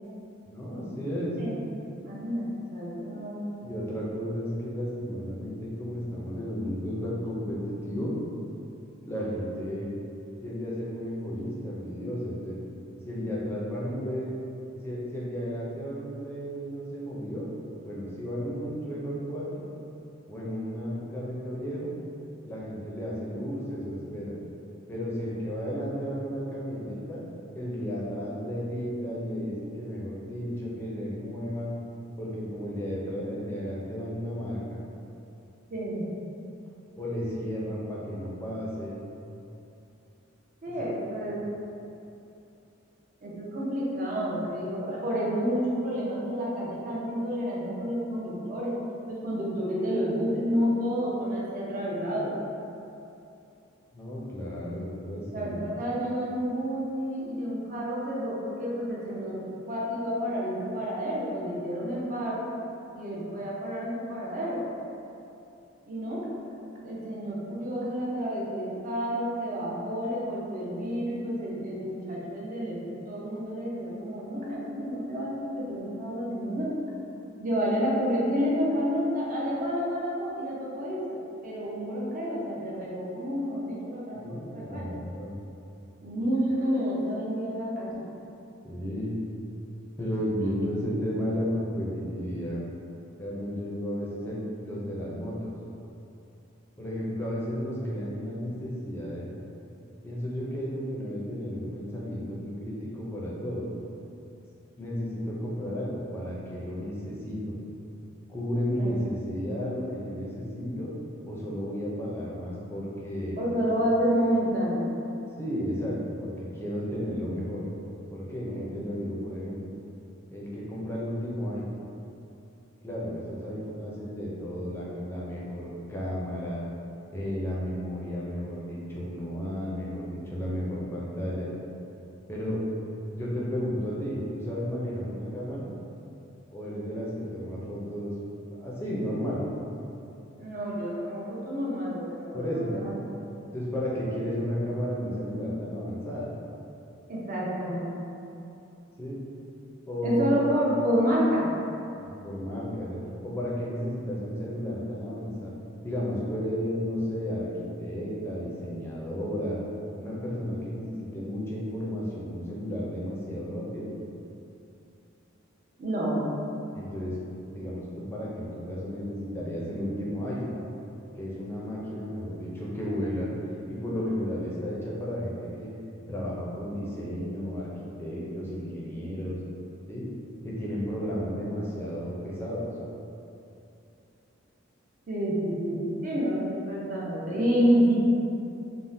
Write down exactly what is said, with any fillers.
No, así es. Sí, imagínate, o sea, no, Y otra cosa es que lastimosamente, como estamos en un mundo tan competitivo, la gente tiende a ser muy egoísta, envidiosa. Entonces, si el de atrás va en un B, si el, si el de adelante va en un B M y no se movió, bueno, si va en un Renault cuatro o en una- un carrito viejo, la gente le hace luces o espera. Pero si el que va adelante va en una camioneta, el de atrás le grita y le dice que, mejor dicho, que se mueva, porque como el de atrás, el de adelante va en una marca, sí, o le cierran para que no pase. sí, O sea, o sea, eso, eso es complicado, ¿no? Te digo, por eso hay muchos problemas en la calle, tanta intolerancia con los conductores, los conductores de los buses, no todos son así atravesados. no, claro, La vez pasada yo lastimosamente. iba en un bus y, y un carro cerró porque pues el señor va- iba a parar en su paradero, donde hicieron el paro, y él fue a parar en su paradero. Y no, el señor curioso le atravesó el carro, se bajó, le golpeó el vidrio, y pues el, el muchacho, el del Lexus, todo el mundo le decía como, no, tranquilo, no se vaya porque solo estábamos haciendo música. Llevarle la corriente y le tocaron, allá parando la moto y le tocó irse. Pero un grosero, o sea, se regó como, mejor dicho, lo sacó No, súper mal. claro, Mucha intolerancia hoy en día en la calle. sí. Pero volviendo a ese tema de la competitividad, también yo digo a veces hay los de las motos. Por ejemplo, a veces los que hay unas necesidades, pienso yo que uno no debe tener un pensamiento muy crítico para todo. Necesito comprar algo, ¿para qué lo necesito? ¿Cubre mi necesidad, lo que yo necesito? ¿O solo voy a pagar más porque... O solo va a ser momentáneo. Sí, exacto, porque quiero tener lo mejor? ¿Por qué? ¿Qué te lo digo? Por ejemplo, el que compra el último iPhone. Claro, esos iPhones hacen de todo, la, la mejor cámara, eh, la memoria, mejor dicho, uno a mejor dicho, la mejor pantalla. Pero yo te pregunto a ti, ¿tú sabes manejar una cámara? ¿O eres de las que toma fotos así, normal? No, yo tomo fotos normales, Por no, eso. no sé. Entonces, ¿para qué quieres una cámara en un celular tan avanzada? Exacto. ¿Sí? Es O solo por, por marca. por marca, ¿cierto? ¿O para qué necesitas un celular tan avanzado? Digamos, tú eres, no sé, arquitecta, diseñadora, una persona que necesite mucha información, un celular demasiado rápido. No, Entonces, digamos, tú para qué en tu caso necesitarías el último iPhone, que es una máquina, mejor dicho, que vuela y por lo general está hecha para gente que trabaja con diseño, arquitectos, ingenieros, ¿sí? Que tienen programas demasiado pesados. sí, sí, sí. Sí, no, eso es verdad. Y ni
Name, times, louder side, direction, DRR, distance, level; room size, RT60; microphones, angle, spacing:
voice 1, 0.5-1.3 3.6-8.1 9.0-9.9 10.4-12.6 13.1-14.3 14.8-17.5 17.8-19.6 20.3-21.9 22.4-24.3 24.9-27.3 27.5-31.7 32.2-34.8 37.0-39.0 40.8-40.9 53.9-55.6 84.1-85.3 88.6-89.1 90.0-92.6 93.2-95.5 96.8-99.3 100.0-103.7 104.8-107.5 108.3-110.9 111.3-113.4 115.4-117.7 118.1-119.6 120.3-121.6 122.8-126.6 127.1-131.5 132.3-132.6 133.1-135.7 136.5-138.1 138.5-139.4 142.3-142.8 143.5-146.3 149.0-149.2 149.9-150.2 152.0-153.0 153.2-155.5 155.8-159.6 160.0-163.9 166.7-167.2 167.5-170.5 171.2-173.3 173.7-175.7 176.1-177.7 178.0-179.4 179.9-180.0 180.4-182.7, equal, 10° left, -6 dB, 0.5 m, -33 dB
voice 2, 2.0-3.6 35.7-36.1 40.6-41.4 43.2-48.8 49.1-52.3 55.3-62.5 62.9-64.6 65.9-66.3 66.8-76.8 77.4-84.9 86.0-88.0 90.3-90.5 108.7-108.9 113.4-114.9 118.4-118.7 118.9-119.1 140.4-142.9 147.1-147.9 150.0-151.5 165.8-166.3 185.1-188.0, equal, 45° right, -5 dB, 0.6 m, -29 dB
3.5 x 2.0 x 2.6 m, 2.7 s
head